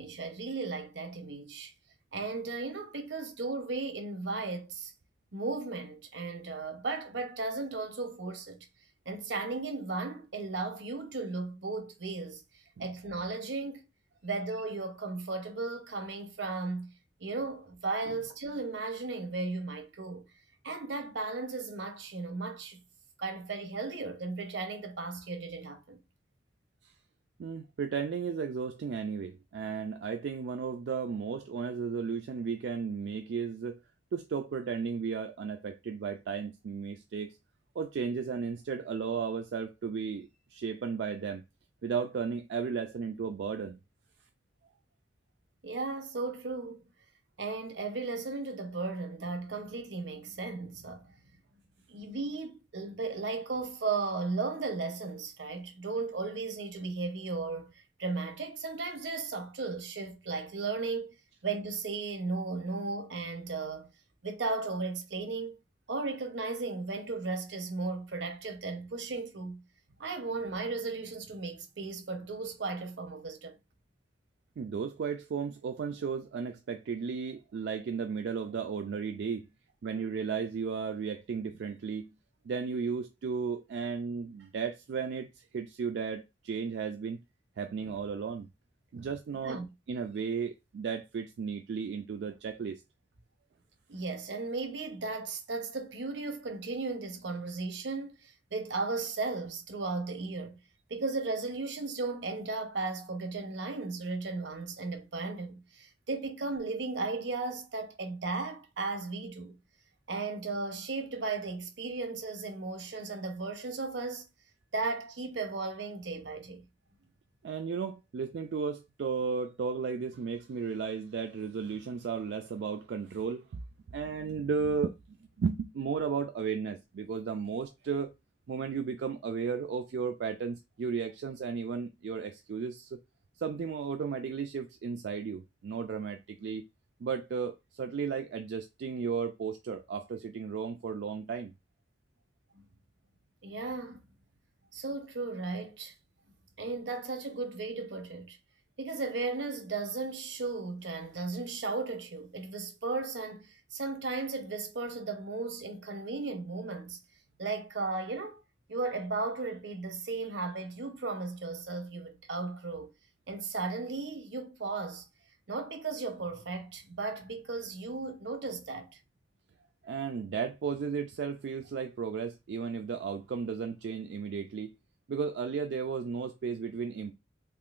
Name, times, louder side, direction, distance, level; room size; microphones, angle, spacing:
voice 1, 0.0-1.7 2.1-4.9 5.3-8.6 9.1-12.4 12.8-13.8 14.2-16.9 17.2-20.2 20.6-22.8 23.2-26.0 45.6-46.8 47.4-51.1 51.9-57.7 58.0-61.1 61.4-63.9 64.2-65.6 65.9-69.6 70.0-73.6 89.4-89.7 93.9-100.6 100.9-109.6 110.1-114.3 114.7-116.6 143.4-144.0 144.7-145.9 146.6-148.4 148.8-157.0 157.4-158.4 158.7-162.9 163.3-165.0 165.5-168.9, right 3 dB, 90° right, 0.8 m, -35 dB
voice 2, 27.4-33.8 34.1-37.4 37.8-41.4 41.8-43.8 74.6-79.5 79.8-82.1 82.4-87.2 87.6-88.5 88.9-89.6 89.9-92.8 117.4-123.6 123.9-124.9 125.4-128.1 128.5-133.0 133.4-136.6 137.0-141.5 169.8-174.7 175.1-177.1, right 6 dB, 70° right, 0.3 m, -34 dB
3.7 x 2.9 x 2.4 m
head